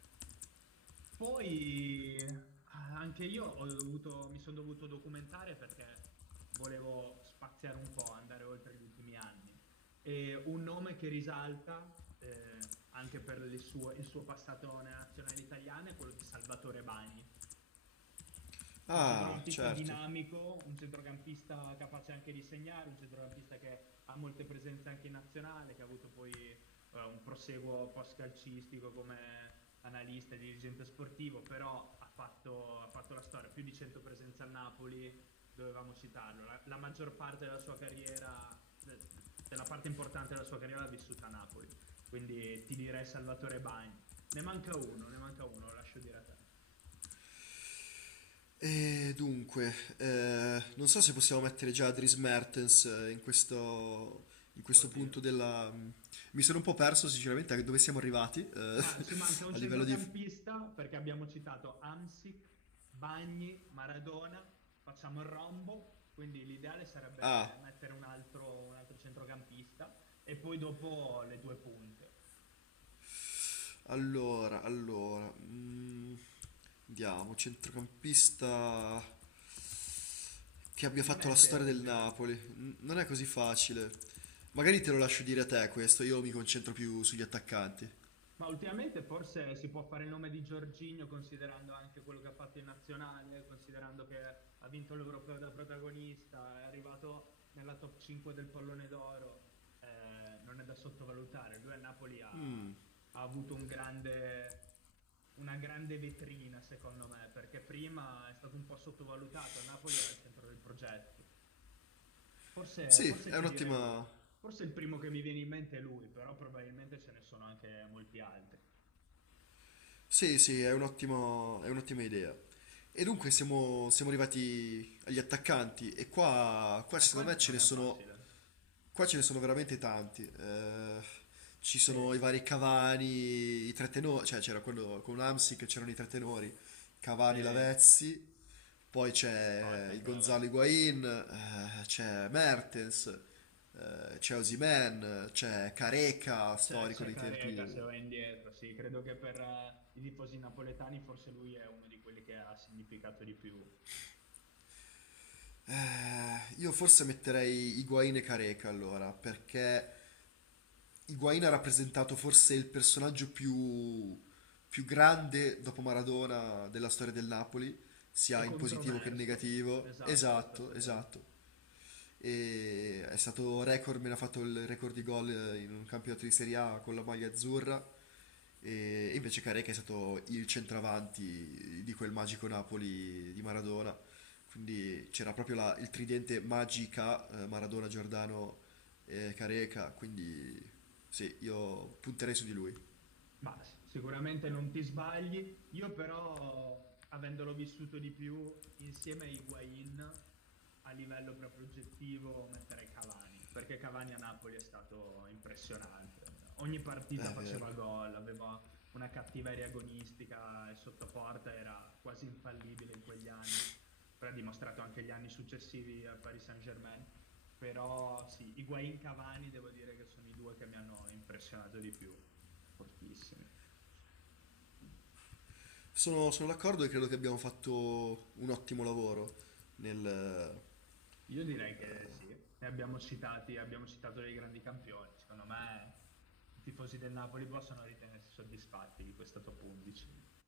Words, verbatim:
Poi anche io ho dovuto, mi sono dovuto documentare perché volevo spaziare un po', andare oltre gli ultimi anni. E un nome che risalta eh, anche per il suo, il suo passato nelle nazionali italiane è quello di Salvatore Bagni. Un Ah, centrocampista certo. dinamico, un centrocampista capace anche di segnare, un centrocampista che ha molte presenze anche in nazionale, che ha avuto poi eh, un proseguo post-calcistico come analista e dirigente sportivo, però ha fatto, ha fatto la storia, più di cento presenze al Napoli, dovevamo citarlo. La, la maggior parte della sua carriera, de- della parte importante della sua carriera l'ha vissuta a Napoli, quindi ti direi Salvatore Bagni. Ne manca uno, ne manca uno, lo lascio dire a te. E dunque, eh, non so se possiamo mettere già Dries Mertens eh, in questo, in questo Oddio. punto della... Mi sono un po' perso sinceramente a dove siamo arrivati eh, Ah, ci manca un a livello di... centrocampista perché abbiamo citato Hamsik, Bagni, Maradona, facciamo il rombo, quindi l'ideale sarebbe Ah, mettere un altro, un altro centrocampista e poi dopo le due punte. allora, allora... mm, andiamo, centrocampista che abbia Non fatto è la storia del semplice. Napoli. N- Non è così facile. Magari te lo lascio dire a te questo, io mi concentro più sugli attaccanti. Ma ultimamente forse si può fare il nome di Jorginho considerando anche quello che ha fatto in nazionale, considerando che ha vinto l'Europeo da protagonista, è arrivato nella top cinque del pallone d'oro, eh, non è da sottovalutare. Lui a Napoli ha, Mm, ha avuto un grande, una grande vetrina secondo me, perché prima è stato un po' sottovalutato, a Napoli era il centro del progetto. Forse, Sì, forse è ti direi lui. un'ottima... Forse il primo che mi viene in mente è lui, però probabilmente ce ne sono anche molti altri. Sì, sì, è un'ottima, è un'ottima idea. E dunque siamo, siamo arrivati agli attaccanti e qua, qua E secondo me questo ce ne non è sono, facile. qua ce ne sono veramente tanti. Eh, ci Sì, sono i vari Cavani, i tre tenori, cioè c'era quello con Hamsik, c'erano i tre tenori, Cavani, sì, Lavezzi, poi c'è forte il quello. Gonzalo Higuain, eh, c'è Mertens, eh, c'è Osimhen, c'è Careca, C'è storico c'è dei Careca se tempi... va indietro, sì, credo che per eh, i tifosi napoletani forse lui è uno di quelli che ha significato di più. Eh, io forse metterei Higuain e Careca allora, perché Higuain ha rappresentato forse il personaggio più, più grande dopo Maradona della storia del Napoli, sia E in positivo che in controverso, negativo. esatto, Esatto, questo sì. esatto. E è stato record, me ne ha fatto il record di gol in un campionato di Serie A con la maglia azzurra. E invece Careca è stato il centravanti di quel magico Napoli di Maradona. Quindi c'era proprio la- il tridente magica, eh, Maradona, Giordano e Careca. Quindi sì, io punterei su di lui. Ma s- sicuramente non ti sbagli. Io però, avendolo vissuto di più, insieme a Higuain, a livello proprio oggettivo, metterei Cavani, perché Cavani a Napoli è stato impressionante. Ogni partita È vero. faceva gol, aveva una cattiveria agonistica e sotto porta era quasi infallibile in quegli anni. Poi ha dimostrato anche gli anni successivi al Paris Saint-Germain. Però sì, Higuain Cavani devo dire che sono i due che mi hanno impressionato di più, fortissimi. Sono, sono d'accordo e credo che abbiamo fatto un ottimo lavoro nel... Io direi che sì, ne abbiamo citati, abbiamo citato dei grandi campioni. Secondo me i tifosi del Napoli possono ritenersi soddisfatti di questa top undici.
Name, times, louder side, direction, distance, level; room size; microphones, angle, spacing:
voice 1, 1.2-6.0 6.5-9.6 10.0-11.9 12.2-17.3 18.3-18.4 18.9-23.8 24.1-26.6 26.9-29.5 29.8-35.2 35.5-38.6 38.8-39.2 39.5-41.7 42.1-44.0 44.3-46.2 54.7-55.2 58.8-62.4 62.9-64.5 64.9-65.8 66.2-69.9 70.3-72.1 81.1-82.1 88.4-94.3 94.6-97.2 97.5-99.4 99.8-102.7 103.1-104.5 105.4-111.0 112.6-114.0 114.4-118.5 127.0-128.2 131.8-132.1 137.3-137.7 139.6-140.4 146.6-153.7 168.4-169.4 169.8-170.4 170.8-171.0 193.4-200.2 200.8-208.6 208.9-213.7 214.2-217.1 217.6-222.2 222.8-223.5 223.9-224.0 231.3-235.9 236.6-240.3, right 3 dB, 85° right, 1.3 m, -47 dB
voice 2, 18.9-19.8 47.4-48.2 48.6-54.2 54.7-60.0 67.2-67.5 73.1-76.2 76.9-79.1 79.5-80.4 80.8-83.9 84.5-87.9 102.3-102.7 109.4-110.1 112.9-114.0 120.1-122.4 122.7-128.0 129.0-131.2 131.6-136.5 137.0-138.2 138.9-143.2 143.7-147.8 153.9-154.1 155.7-159.9 161.1-164.2 164.7-167.8 168.2-171.2 171.9-177.9 178.6-184.0 184.5-188.5 189.1-190.6 191.1-192.7 207.2-207.6 213.4-213.7 226.0-229.3 229.8-230.6, left 8 dB, 75° left, 0.6 m, -34 dB
18.0 x 8.1 x 5.4 m
head